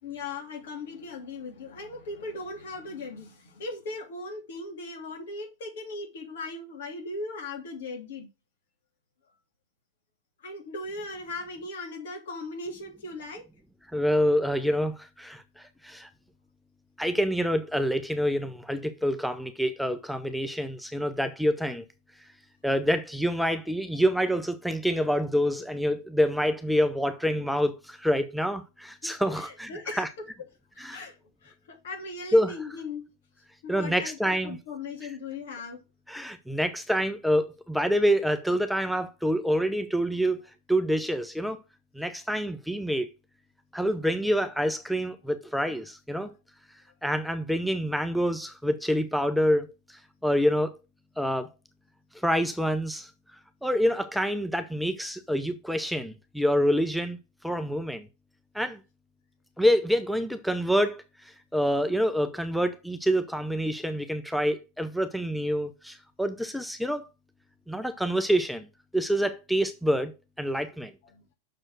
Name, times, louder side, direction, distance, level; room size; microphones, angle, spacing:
voice 1, 0.0-8.3 10.4-13.4 29.0-30.1 30.7-31.2 31.4-33.0 33.6-35.8 71.1-71.2, left 3 dB, 70° left, 3.0 m, -38 dB
voice 2, 13.9-16.1 17.0-21.8 22.6-29.7 30.0-30.1 30.8-31.0 32.3-32.6 33.7-34.6 36.1-40.4 40.7-41.6 41.9-43.1 43.7-46.3 47.0-50.8 51.2-51.5 52.2-53.1 53.6-57.2 57.4-58.1 58.5-58.8 59.6-67.1 67.7-68.7 68.9-70.1 70.4-70.9, equal, ahead, 0.7 m, -27 dB
6.5 x 4.2 x 6.3 m
hypercardioid pair, 100°, 0 cm